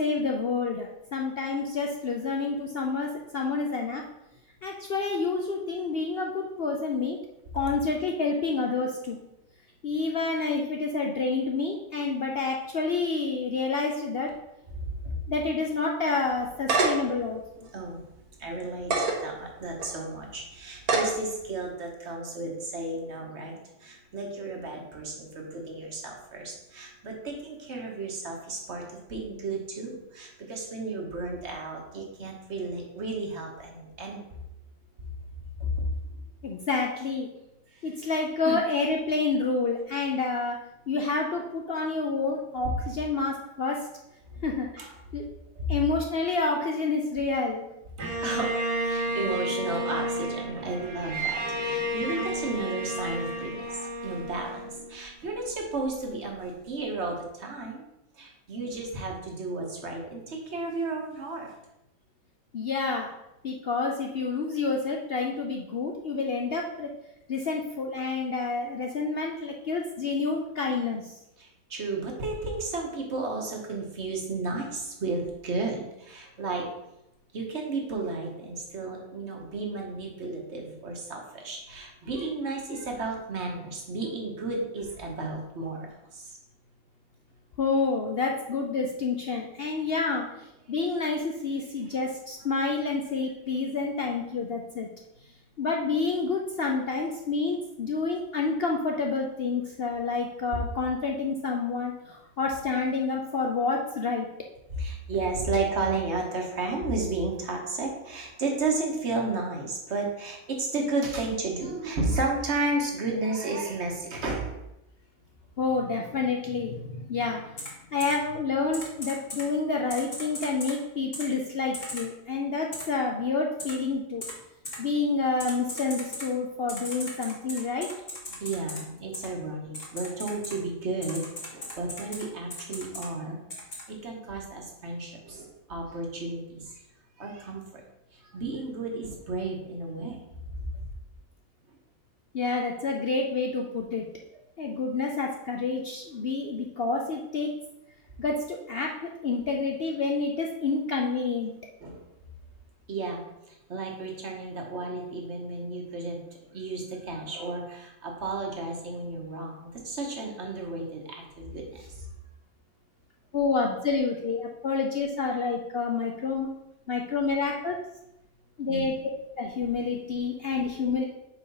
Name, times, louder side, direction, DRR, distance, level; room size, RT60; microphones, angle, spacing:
voice 1, 0.0-4.0 4.6-7.2 7.5-9.2 9.8-14.3 15.3-17.7 36.4-37.3 37.8-40.6 40.9-43.9 44.4-44.7 45.1-45.2 45.7-47.7 62.5-63.1 63.4-66.9 67.3-71.2 87.6-94.9 95.6-104.3 115.6-124.2 124.8-127.9 142.3-144.1 144.6-147.5 148.2-151.5 163.3-166.5 166.9-167.8 168.6-168.9 169.4-171.1, left 4 dB, 60° left, 1 dB, 0.6 m, -28 dB
sound 1, 16.3-17.1 17.7-17.8 18.7-19.2 19.8-19.9 20.8-21.1, right 3 dB, 70° right, 1.6 m, -24 dB
voice 2, 18.4-18.9 19.2-34.2 35.7-35.8 38.4-38.6 44.8-44.9 45.6-45.7 48.2-48.6 48.9-57.8 58.2-61.5 71.7-76.6 77.3-85.9 86.1-86.3 104.8-114.6 128.4-133.4 134.0-136.6 137.2-137.6 138.3-140.2 151.8-152.0 152.9-153.2 153.7-156.2 156.5-162.0 168.7-168.8, right 3 dB, 45° right, 1 dB, 1.5 m, -33 dB
Bowed string instrument, 48.0-55.2, equal, 85° right, 2.2 m, -31 dB
Typing, 117.6-117.7 118.0-118.1 118.7-119.4 119.9-120.7 121.1-121.2 121.7-122.0 122.7-122.8 123.6-123.7 124.2-124.3 124.6-124.8 125.4-126.3 126.7-128.8 129.1-129.3 129.7-130.5 131.0-132.2 132.5-133.1 133.5-133.8, left 1 dB, 40° left, 1.7 m, -37 dB
4.9 x 4.7 x 5.3 m, 0.88 s
omnidirectional pair, 1.6 m